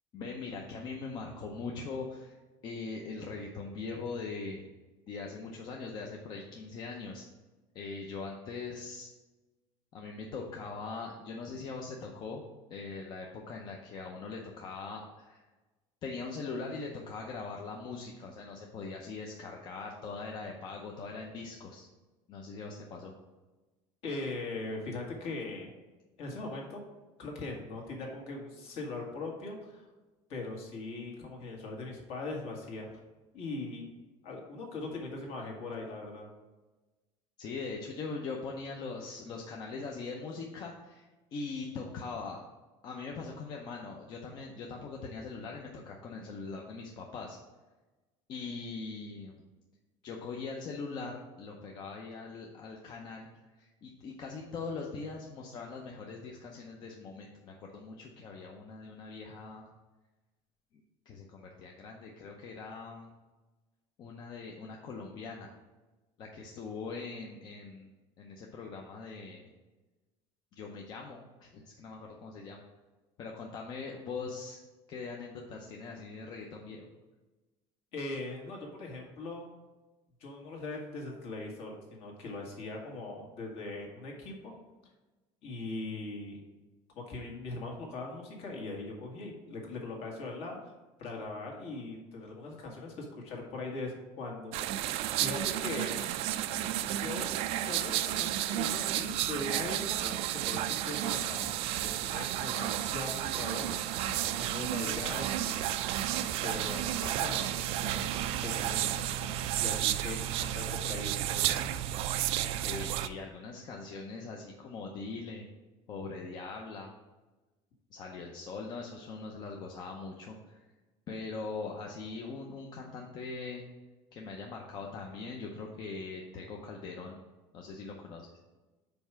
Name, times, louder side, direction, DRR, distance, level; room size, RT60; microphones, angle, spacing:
voice 1, 0.1-2.4 2.6-4.7 5.1-7.3 7.7-9.1 9.9-12.4 12.7-15.4 16.0-21.9 22.3-23.1 37.4-42.4 42.8-47.4 48.3-49.4 50.0-53.3 53.5-59.7 61.1-63.1 64.0-65.5 66.2-67.9 68.2-69.5 70.6-72.6 73.2-74.6 74.9-76.9 112.6-115.5 115.9-116.9 117.9-120.6 121.1-123.6 124.1-127.2 127.5-128.3, left 4 dB, 40° left, 0 dB, 0.7 m, -41 dB
voice 2, 24.0-25.7 26.2-26.8 27.2-29.9 30.3-33.0 33.3-33.9 34.2-36.3 77.9-79.5 80.2-84.5 85.4-86.4 87.0-90.7 91.0-94.9 95.2-96.5 97.0-105.6 106.4-108.1 108.4-111.7, left 2 dB, 60° left, 0 dB, 1.8 m, -40 dB
sound 1, 94.5-113.1, right 12 dB, 55° right, 0.4 m, -32 dB
5.3 x 4.5 x 5.9 m, 1.2 s
cardioid pair, 165°, 12 cm